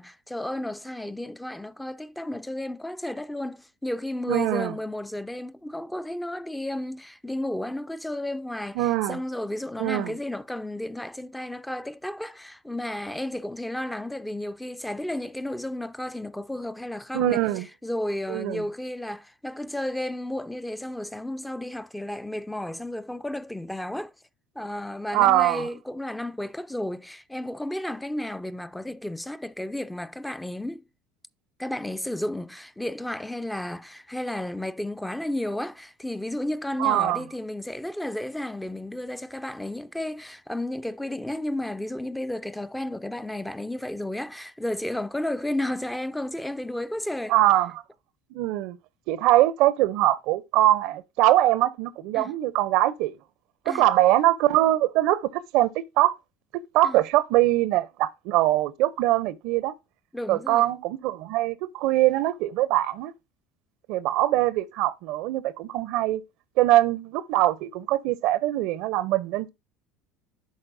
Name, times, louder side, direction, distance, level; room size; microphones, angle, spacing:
voice 1, 0.0-24.1 24.6-30.8 31.6-47.4 52.1-52.3 53.7-53.9 56.8-57.0 60.1-60.7, left 1 dB, 5° left, 0.3 m, -33 dB
voice 2, 4.3-4.7 8.8-9.2 9.8-10.1 17.1-17.7 18.3-18.6 25.1-25.7 36.8-37.2 47.3-47.8 48.3-48.8 49.1-53.1 53.7-56.2 56.5-59.7 60.3-63.1 63.9-66.2 66.6-69.5, right 15 dB, 70° right, 0.5 m, -22 dB
11.5 x 4.0 x 2.5 m
supercardioid pair, 100°, 0 cm